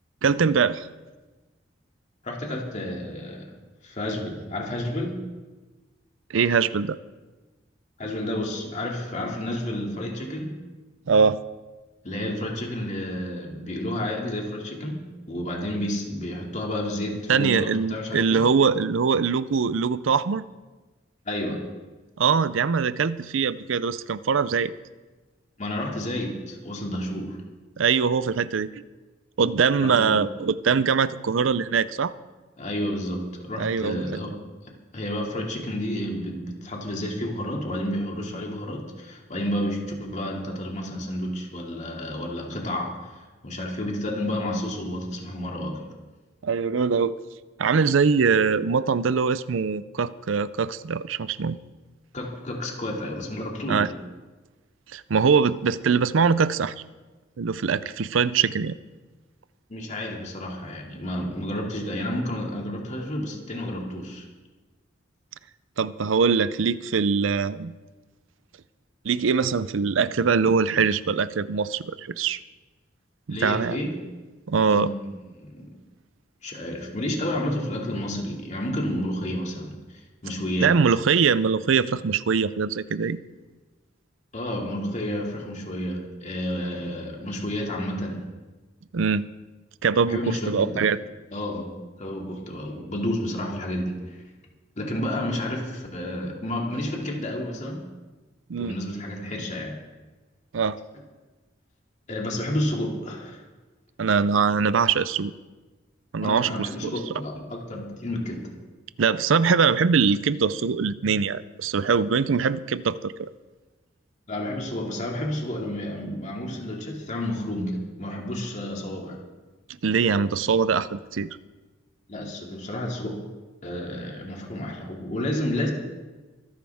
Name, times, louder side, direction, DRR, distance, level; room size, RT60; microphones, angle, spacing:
voice 1, 0.2-0.8 6.3-7.0 11.1-11.4 17.3-20.4 22.2-24.7 27.8-28.8 29.4-32.1 33.6-34.0 46.4-47.2 47.6-51.6 53.7-53.9 54.9-56.7 57.4-58.8 65.8-67.7 69.0-72.4 73.3-73.8 74.5-74.9 80.6-83.2 88.9-89.2 89.8-91.0 98.5-98.8 100.5-100.8 104.0-105.3 106.1-106.9 109.0-113.3 119.8-121.3, right 5 dB, 85° right, 15 dB, 0.5 m, -22 dB
voice 2, 2.2-3.5 3.8-5.2 8.0-10.6 12.0-15.0 15.3-18.5 21.2-21.6 25.6-27.4 29.8-30.1 32.6-34.3 34.9-45.9 52.1-53.9 59.7-64.3 73.3-73.9 74.7-74.9 75.4-75.7 76.4-80.7 84.3-88.2 90.1-90.9 91.3-91.7 92.0-94.2 94.8-97.8 98.6-99.8 102.1-103.4 106.2-108.5 114.3-119.2 122.1-123.2 123.6-125.7, left 1 dB, 40° left, -1 dB, 2.4 m, -30 dB
25.0 x 10.5 x 3.6 m, 1.2 s
head